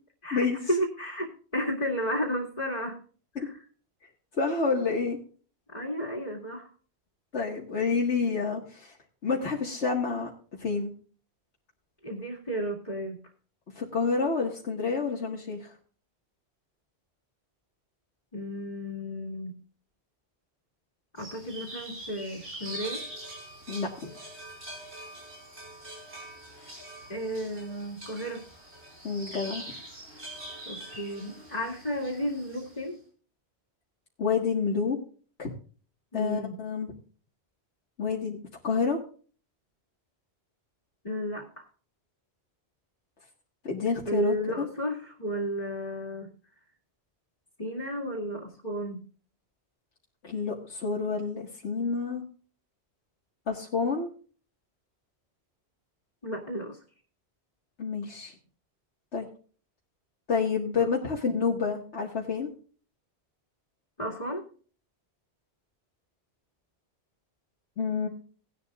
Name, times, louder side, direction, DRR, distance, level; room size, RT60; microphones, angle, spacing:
voice 1, 0.2-3.0 3.3-3.6 5.7-6.7 12.0-13.2 18.3-19.6 21.2-23.0 27.1-28.4 30.7-33.0 36.1-36.6 41.0-41.7 44.1-46.3 47.6-49.0 56.2-56.8 60.8-60.9 64.0-64.4, equal, 35° left, 0 dB, 2.3 m, -33 dB
voice 2, 4.4-5.2 7.3-8.9 9.2-10.3 10.6-10.9 13.8-15.7 23.7-23.9 29.0-29.6 34.2-35.0 35.4-35.5 36.1-36.9 38.0-38.4 38.6-39.0 43.6-44.7 50.2-52.2 53.5-54.1 57.8-58.3 59.1-59.3 60.3-62.5 67.8-68.1, left 5 dB, 90° left, -2 dB, 2.1 m, -28 dB
sound 1, 21.2-32.9, right 1 dB, 80° right, 5.1 m, -44 dB
18.0 x 11.0 x 2.4 m, 0.41 s
omnidirectional pair, 1.1 m